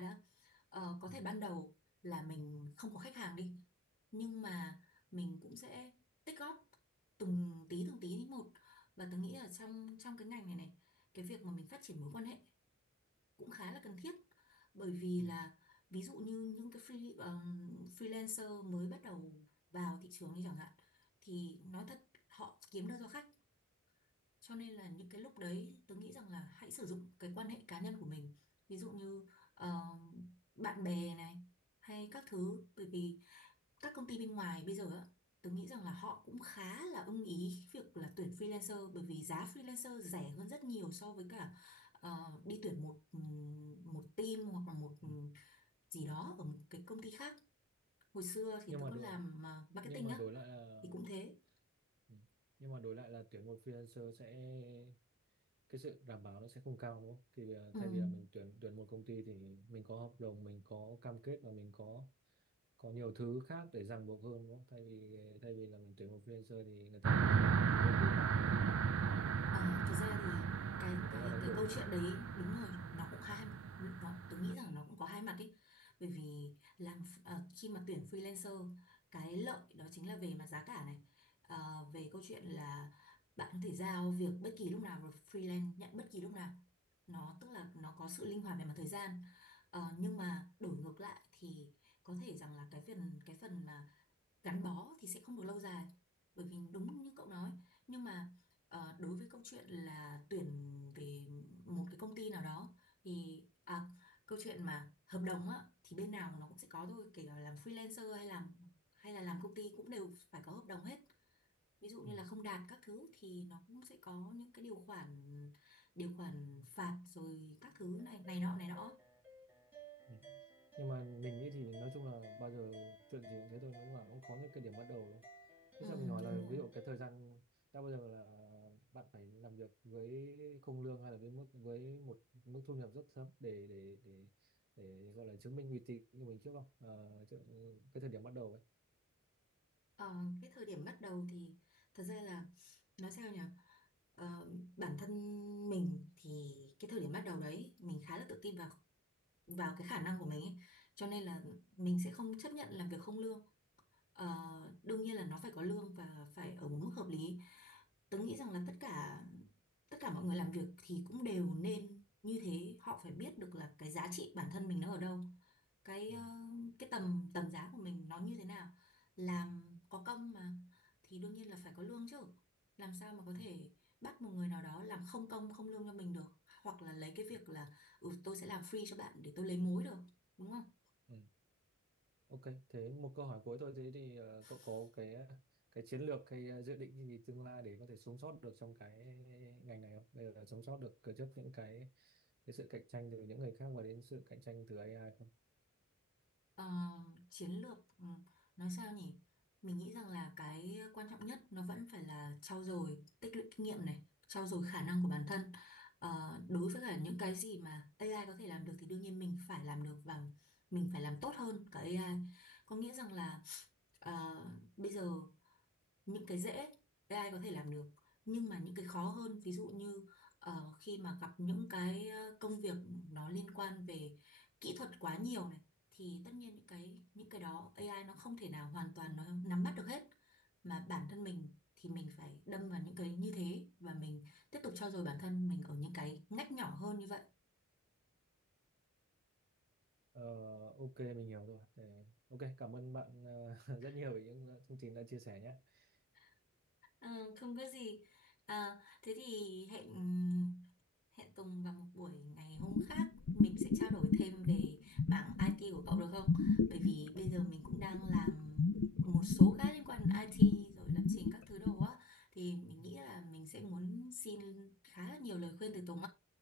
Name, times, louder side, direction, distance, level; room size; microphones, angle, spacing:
voice 1, 0.0-1.7 2.0-3.6 4.1-4.8 5.1-6.0 6.3-6.6 7.2-10.7 11.1-12.5 13.4-14.2 14.5-19.5 19.7-20.7 21.2-22.0 22.3-23.4 24.4-28.4 28.7-31.5 31.8-33.5 33.8-35.1 35.4-45.6 45.9-47.4 48.1-50.3 50.8-51.4 57.7-58.2 69.5-70.5 70.8-86.6 87.1-93.9 94.4-95.9 96.4-98.4 98.7-108.7 109.0-111.1 111.8-119.0 125.8-126.6 140.0-143.8 144.2-148.8 149.5-153.5 154.1-157.8 158.1-159.5 159.9-165.4 165.8-168.9 169.2-170.8 171.1-172.4 172.8-173.7 174.0-180.1 180.4-180.7 184.4-184.5 196.6-198.3 198.6-199.2 199.6-204.0 204.3-210.4 210.7-213.7 214.0-215.3 216.1-216.8 217.1-217.9 218.3-225.6 225.9-230.1 230.6-237.3 246.1-246.3 247.0-250.7 251.1-266.1, left 1 dB, 40° left, 2.2 m, -45 dB
voice 2, 48.7-49.2 49.8-51.0 52.1-52.3 52.6-55.0 55.7-62.1 62.8-68.6 71.0-71.8 112.0-112.3 120.1-120.4 120.8-125.2 125.8-127.4 127.7-134.3 134.8-138.6 166.1-166.3 173.4-173.5 181.1-181.3 182.3-185.4 185.7-195.3 240.1-245.9 262.8-262.9, right 3 dB, 45° right, 0.8 m, -49 dB
sound 1, 67.0-74.5, right 6 dB, 65° right, 0.5 m, -36 dB
sound 2, 117.9-127.0, right 1 dB, 10° right, 1.6 m, -58 dB
sound 3, 252.6-254.7 255.0-261.9, left 4 dB, 85° left, 0.5 m, -33 dB
9.1 x 3.4 x 6.6 m
head